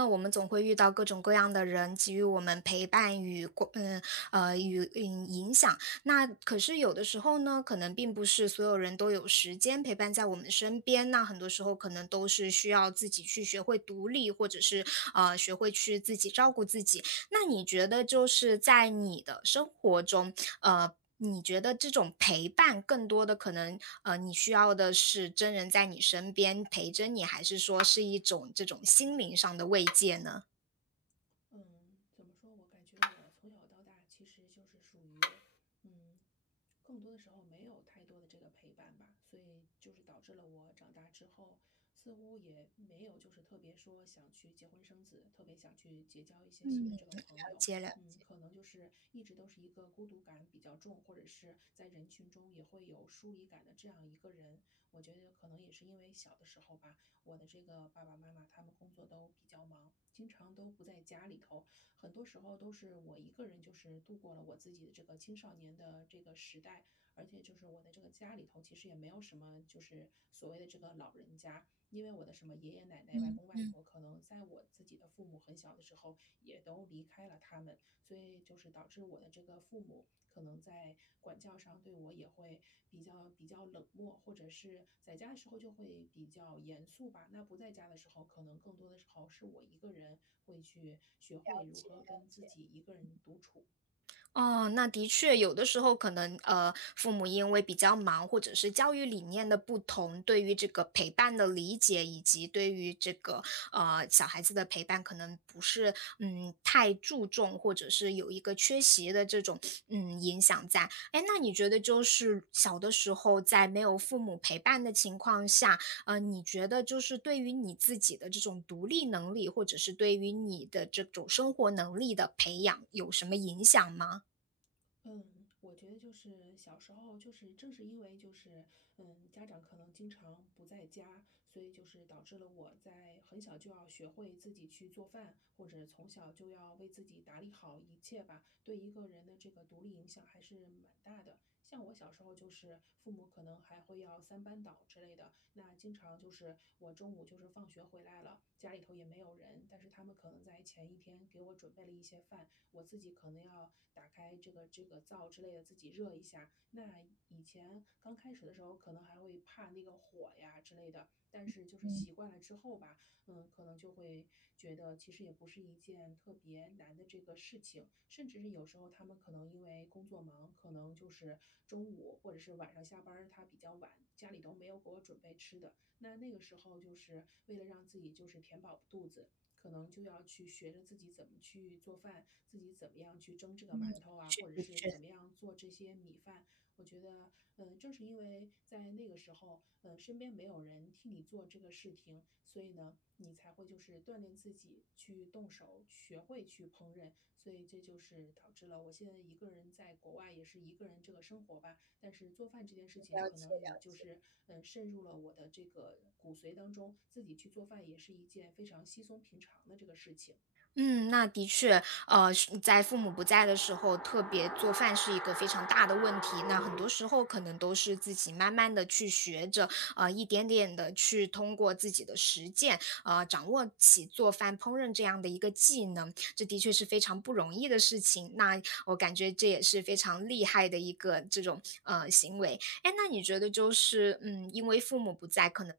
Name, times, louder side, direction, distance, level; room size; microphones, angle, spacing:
voice 1, 0.0-20.9 21.2-30.4 46.6-47.9 73.1-73.7 91.5-91.6 92.1-92.2 94.3-124.2 161.8-162.1 183.7-183.9 184.8-184.9 203.1-203.8 210.8-235.7, right 6 dB, 55° right, 0.4 m, -31 dB
Hyacinthe light switch edited, 27.7-28.3 29.7-30.3 32.9-33.4 35.1-35.6, left 3 dB, 55° left, 0.7 m, -37 dB
voice 2, 31.5-35.5 35.8-36.3 36.8-47.6 47.9-71.6 71.9-80.0 80.3-93.6 125.0-141.4 141.6-161.1 161.3-179.3 179.6-210.4, left 1 dB, 40° left, 1.3 m, -56 dB
sound 1, 212.6-217.8 218.1-218.2, right 1 dB, 5° left, 0.5 m, -41 dB
4.3 x 2.2 x 2.9 m
head